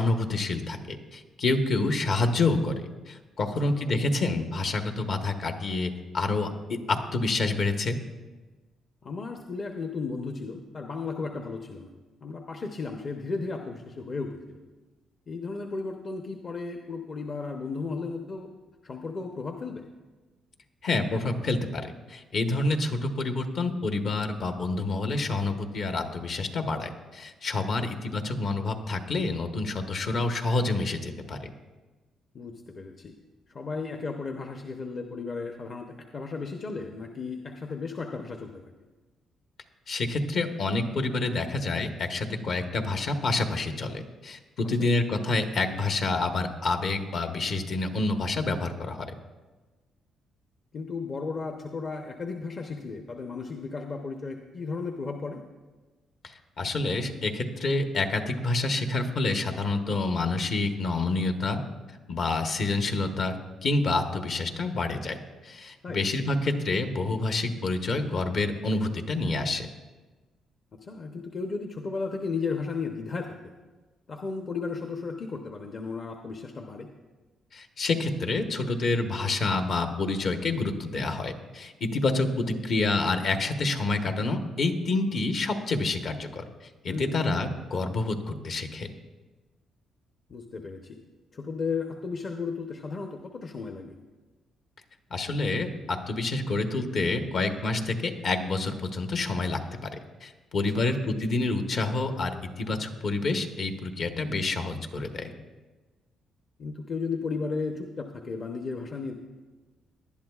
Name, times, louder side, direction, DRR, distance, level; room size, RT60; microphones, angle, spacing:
voice 1, 0.0-8.0 20.8-31.5 39.9-49.1 56.2-61.6 62.1-65.2 65.4-69.7 77.5-86.4 86.8-88.9 95.1-99.9 100.2-105.3, left 3 dB, 60° left, 5 dB, 1.1 m, -28 dB
voice 2, 9.0-11.9 12.2-14.6 15.3-18.5 18.8-19.9 27.8-27.9 32.3-33.1 33.5-35.9 36.1-38.6 44.8-44.9 50.7-55.4 65.8-66.0 70.7-73.5 74.1-76.9 86.9-87.2 90.3-91.0 91.3-93.9 100.8-100.9 106.6-109.1, left 4 dB, 45° left, 4 dB, 0.8 m, -34 dB
19.0 x 11.0 x 2.4 m, 1.2 s
cardioid pair, 90°, 0 cm